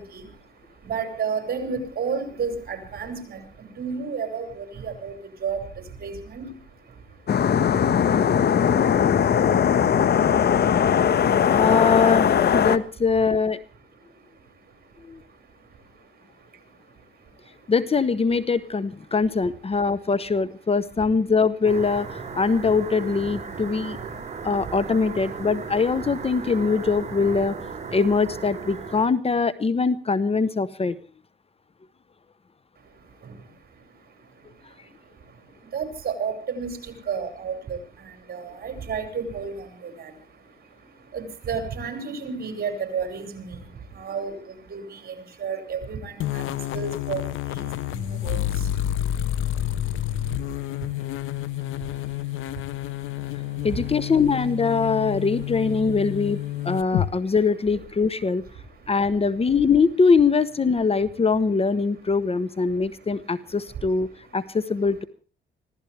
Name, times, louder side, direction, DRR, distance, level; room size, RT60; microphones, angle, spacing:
voice 1, 0.0-11.6 13.9-17.7 19.8-19.9 24.2-24.5 32.8-53.7 54.8-55.0 55.7-55.9 56.5-57.4 58.6-58.9 62.7-63.1 63.7-64.3, right 5 dB, 50° right, 8 dB, 6.2 m, -35 dB
sound 1, 7.3-12.8, left 8 dB, 55° left, 1.3 m, -19 dB
voice 2, 11.5-13.6 15.1-15.2 17.7-24.0 24.4-27.6 27.9-31.0 53.6-58.4 58.9-64.1 64.3-65.0, left 4 dB, 30° left, 16 dB, 1.0 m, -22 dB
composite noise pattern, 21.6-29.1, right 5 dB, 35° right, 6.0 m, -36 dB
sound 2, 46.2-57.1, left 12 dB, 85° left, 0.9 m, -29 dB
26.0 x 16.5 x 3.4 m, 0.37 s
cardioid pair, 90°, 20 cm